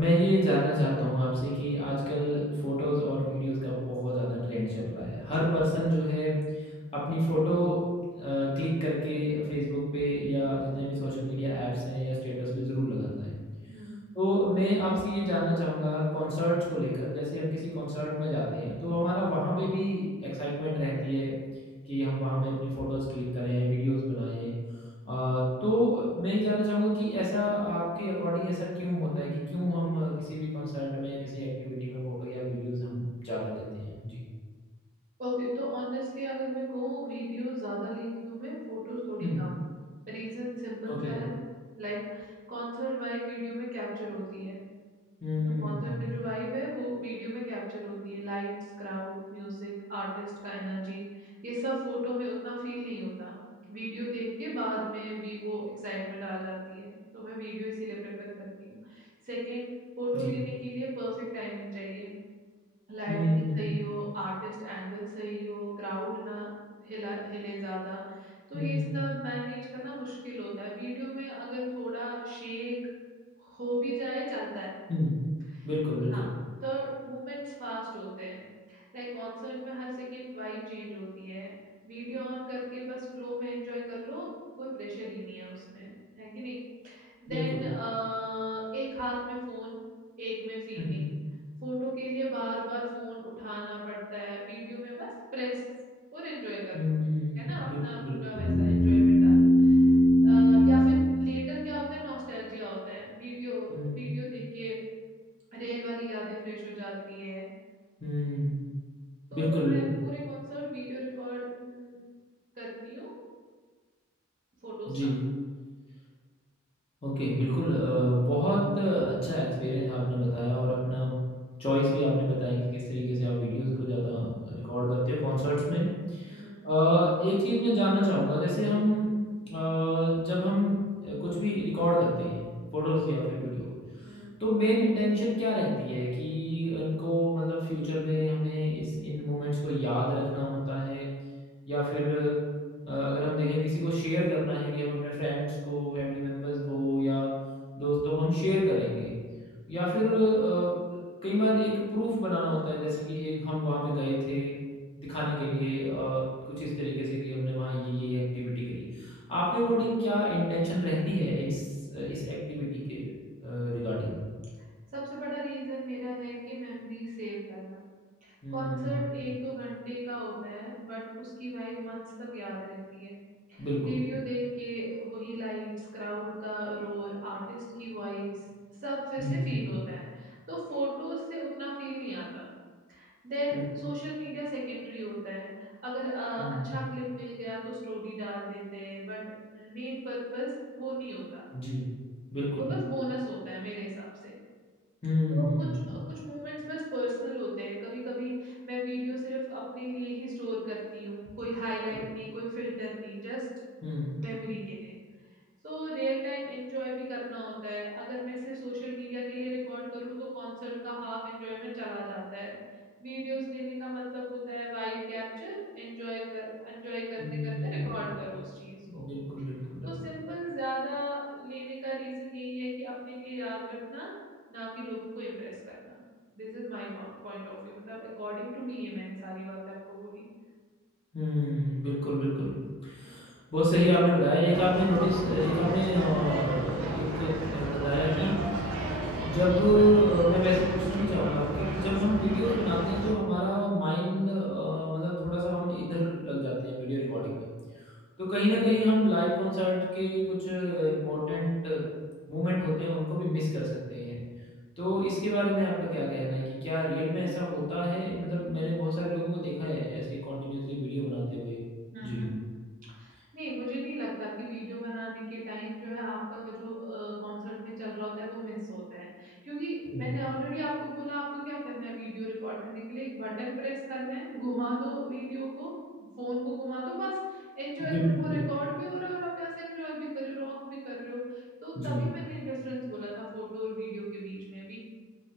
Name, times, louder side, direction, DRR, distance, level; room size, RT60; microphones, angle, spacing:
voice 1, 0.0-6.7 6.9-7.8 8.1-13.4 14.1-21.3 21.9-24.5 25.1-34.2 39.2-39.4 40.9-41.1 45.2-46.0 60.1-60.3 63.1-63.7 68.5-68.9 74.9-75.2 75.6-76.3 87.3-87.6 90.8-91.0 96.7-98.5 103.7-104.0 108.0-108.7 109.3-109.8 114.9-115.2 117.0-121.2 121.6-133.7 134.0-134.1 134.4-141.1 141.7-142.4 142.8-147.3 147.8-149.1 149.7-154.5 155.0-161.6 161.9-163.2 163.4-164.1 168.4-169.0 173.6-173.9 179.2-179.7 183.5-183.6 186.4-186.7 191.5-191.8 192.3-192.7 195.0-195.7 203.8-204.1 217.2-218.0 218.9-219.9 231.1-232.5 232.8-238.9 239.1-247.4 248.2-251.8 252.3-254.2 254.8-261.6 262.0-262.2 269.9-270.1 277.8-278.4 281.8-282.0, equal, 25° left, -7 dB, 0.6 m, -29 dB
voice 2, 13.6-14.0 35.2-39.6 40.1-41.3 41.7-44.6 45.3-53.4 53.7-59.7 60.0-62.2 62.9-66.5 66.8-72.7 73.4-74.7 75.5-75.7 76.1-76.3 76.6-81.5 81.8-84.3 84.6-85.9 86.2-86.6 86.8-89.8 90.2-91.1 91.6-95.6 96.1-97.0 97.4-99.9 100.2-104.8 105.5-107.5 109.3-112.0 112.5-113.2 114.6-115.1 126.2-126.7 134.0-134.4 164.9-167.8 168.2-173.2 173.5-178.4 178.8-182.5 182.9-189.2 189.5-190.5 190.7-191.5 192.6-194.4 195.3-203.5 204.2-204.9 205.6-212.5 213.0-219.0 219.8-224.1 224.5-226.0 226.4-230.3 233.1-233.2 261.9-262.3 263.0-275.7 276.0-284.8, right 1 dB, 40° right, -5 dB, 0.6 m, -36 dB
sound 1, 98.3-102.0, equal, 85° left, 0.4 m, -21 dB
sound 2, 234.5-243.1, right 2 dB, 80° right, 0.4 m, -33 dB
2.4 x 2.0 x 2.7 m, 1.5 s
head